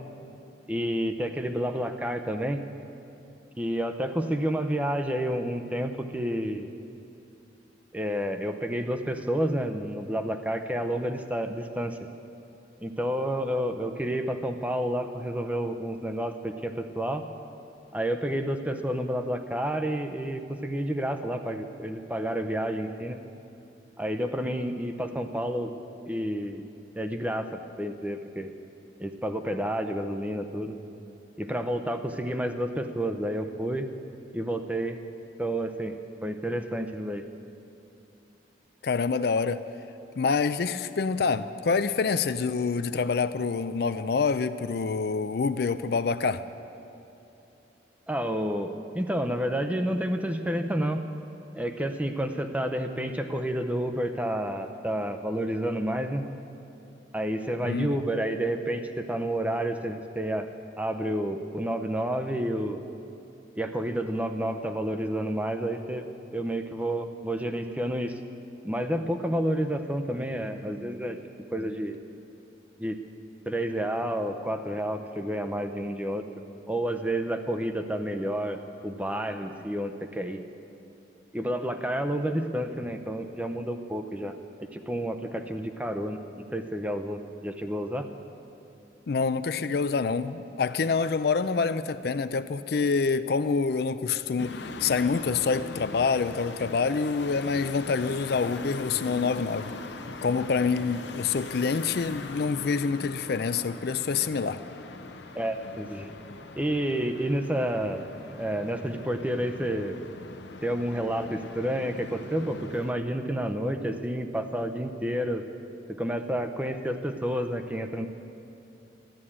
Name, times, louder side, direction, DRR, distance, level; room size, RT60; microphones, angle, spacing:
voice 1, 0.7-2.6 3.6-6.7 7.9-12.0 12.8-17.2 17.9-23.2 24.0-25.7 26.1-26.7 27.0-28.5 29.0-30.7 31.4-33.9 34.3-35.0 35.4-35.9 36.2-37.2 48.1-51.0 51.5-56.3 57.1-60.5 60.8-62.8 63.6-66.1 66.3-68.2 68.6-71.2 71.5-72.0 72.8-73.0 73.5-76.2 76.7-80.4 81.3-86.2 86.5-88.1 105.3-106.1 106.5-108.1 108.4-110.0 110.6-115.5 115.9-118.1, right 1 dB, 10° right, 7 dB, 0.6 m, -30 dB
voice 2, 38.8-39.6 40.2-46.4 57.6-57.9 89.1-99.7 100.2-104.6, left 5 dB, 55° left, 12 dB, 0.4 m, -26 dB
sound 1, 94.4-112.9, left 3 dB, 75° left, 0.9 m, -41 dB
13.0 x 11.0 x 8.7 m, 2.8 s
head